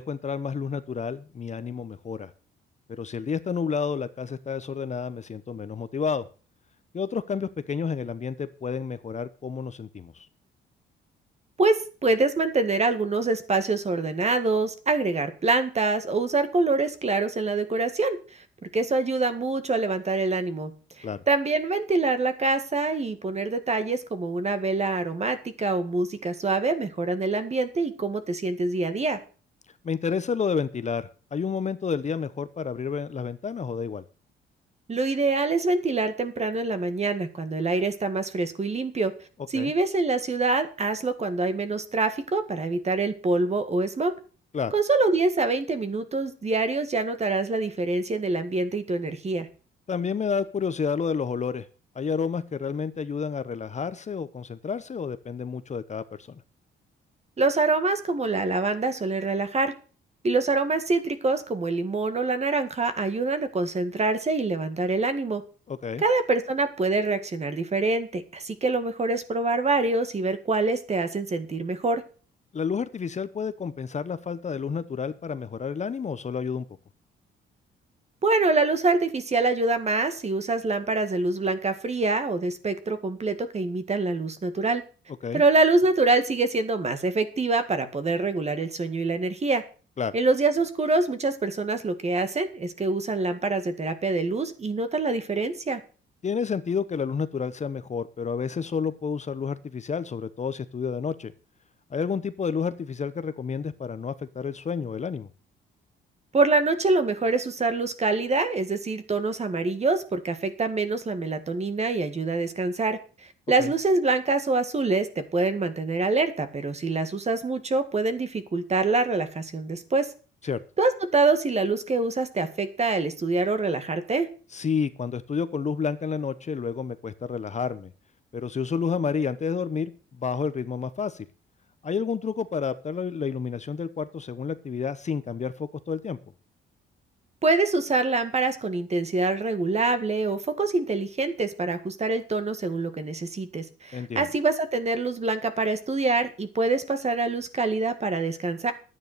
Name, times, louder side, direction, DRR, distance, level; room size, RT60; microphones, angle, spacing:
voice 1, 0.0-2.3 2.9-6.3 6.9-10.3 21.0-21.2 29.8-34.0 39.5-39.7 44.5-44.7 49.9-51.7 51.9-56.4 65.7-66.0 72.5-76.6 85.2-85.4 90.0-90.1 96.2-101.3 101.9-105.3 113.6-113.7 120.4-120.6 124.5-127.9 128.3-129.9 130.2-131.3 131.8-136.2 143.9-144.3, left 6 dB, 35° left, 13 dB, 0.8 m, -30 dB
voice 2, 11.6-18.4 18.7-20.7 21.0-29.2 34.9-39.1 39.5-44.1 44.7-49.5 57.4-59.7 60.2-65.4 66.0-72.0 78.2-84.8 85.3-89.6 90.1-95.8 106.3-113.0 113.5-120.1 120.8-124.3 137.4-148.7, right 3 dB, 35° right, 10 dB, 1.9 m, -25 dB
11.0 x 9.3 x 6.6 m, 0.37 s
cardioid pair, 90°, 20 cm